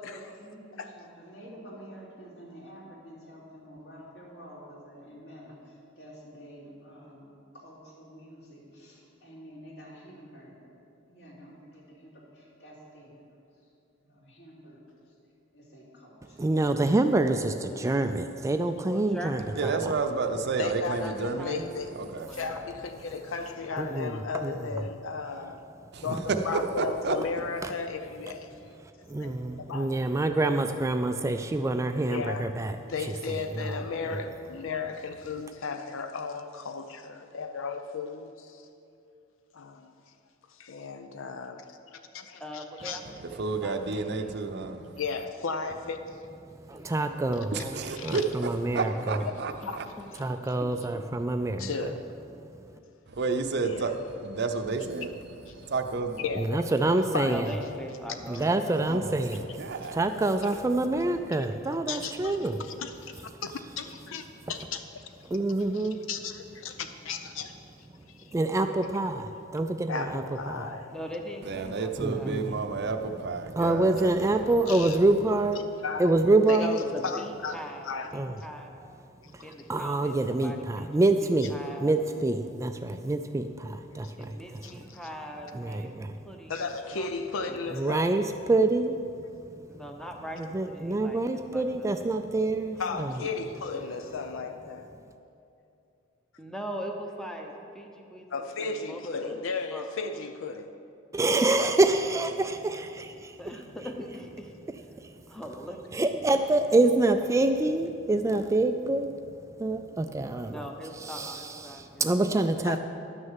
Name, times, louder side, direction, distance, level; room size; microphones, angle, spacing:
voice 1, 0.0-10.8 11.1-13.3 14.0-15.2 15.5-16.6, equal, 60° left, 2.9 m, -49 dB
voice 2, 16.4-19.4 23.8-24.5 27.6-27.7 29.1-32.8 46.7-47.6 48.0-49.2 50.2-51.7 56.4-57.5 58.3-59.5 60.0-62.6 65.3-66.0 68.3-70.7 72.0-72.6 73.6-75.6 76.0-76.8 78.1-78.3 79.7-81.5 81.8-84.3 85.5-86.2 87.7-89.0 90.4-93.1 101.1-103.4 105.9-109.1 109.6-110.6 111.0-112.8, right 2 dB, 15° right, 0.3 m, -26 dB
voice 3, 18.8-19.8 21.0-22.6 42.4-44.5 46.7-48.4 48.7-49.1 50.6-50.7 57.1-58.6 70.9-73.1 76.5-78.8 79.4-82.2 84.2-86.5 87.0-87.6 89.7-91.2 91.5-92.0 92.8-93.3 93.6-94.0 96.4-98.3 98.6-99.4 99.7-99.9 103.4-104.5 105.3-106.8 110.4-112.3, equal, 5° left, 0.7 m, -41 dB
voice 4, 19.6-21.6 21.9-22.3 25.9-26.2 26.5-27.4 43.3-45.0 47.5-48.5 48.7-49.8 53.1-55.1 55.5-56.2 58.8-60.6 71.5-74.5, right 4 dB, 60° right, 0.6 m, -31 dB
voice 5, 20.6-25.6 26.0-28.7 29.2-29.3 29.7-29.9 32.1-32.6 32.9-38.7 39.5-39.9 40.5-43.0 45.0-46.2 48.0-48.2 49.6-49.8 51.6-52.1 53.6-53.9 55.5-55.6 56.2-56.6 57.1-57.3 61.9-62.9 63.4-63.5 63.8-64.2 64.5-64.8 66.1-67.5 68.6-68.8 69.9-70.9 74.7-75.0 75.8-76.2 76.5-77.6 77.8-78.1 84.0-84.1 84.6-85.0 86.5-88.0 92.8-94.9 98.3-100.7 112.6-112.8, left 4 dB, 75° left, 0.5 m, -35 dB
11.0 x 6.4 x 7.3 m
head